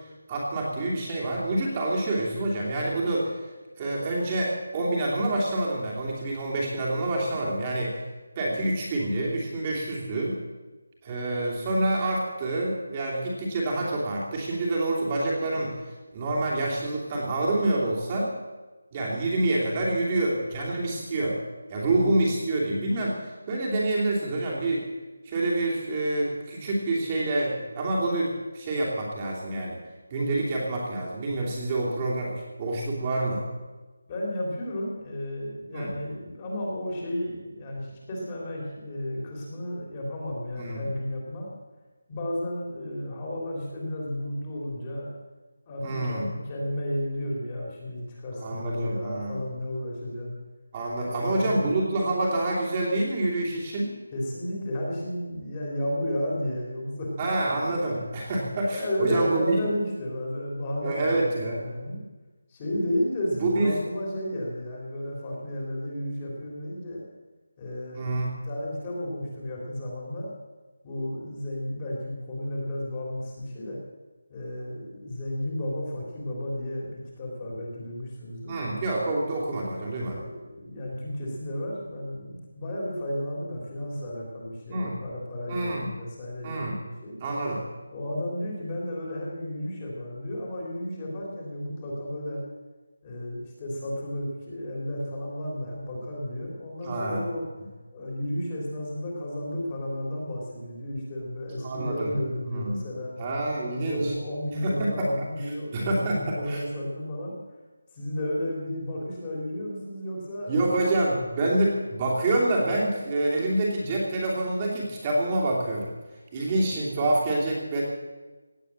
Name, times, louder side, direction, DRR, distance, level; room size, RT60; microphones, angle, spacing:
voice 1, 0.3-3.3 3.8-8.0 8.4-10.4 11.0-15.7 16.1-18.3 18.9-21.4 21.7-24.8 25.2-29.8 30.1-33.4 35.7-35.9 40.6-40.9 45.8-46.3 48.4-49.4 50.7-54.0 57.2-59.6 60.8-61.7 63.3-63.8 67.9-68.3 78.5-80.2 84.7-85.0 85.5-85.9 86.4-86.8 87.2-87.6 96.8-97.3 101.6-102.1 102.4-102.8 103.2-104.1 104.6-105.1 105.7-106.6 110.5-115.9 116.3-117.8, right 2 dB, 20° right, -4 dB, 2.9 m, -27 dB
voice 2, 21.8-22.1 34.1-41.5 42.1-45.1 45.7-50.3 51.0-51.7 54.1-57.1 57.4-57.8 58.4-62.0 62.5-67.0 67.6-70.3 70.8-73.8 74.3-78.6 79.9-87.2 87.9-92.4 93.0-97.4 97.9-103.1 103.6-107.3 107.9-110.6, left 1 dB, 15° left, -3 dB, 3.3 m, -33 dB
17.5 x 8.3 x 8.7 m, 1.2 s
figure-of-eight pair, 175°, 0 cm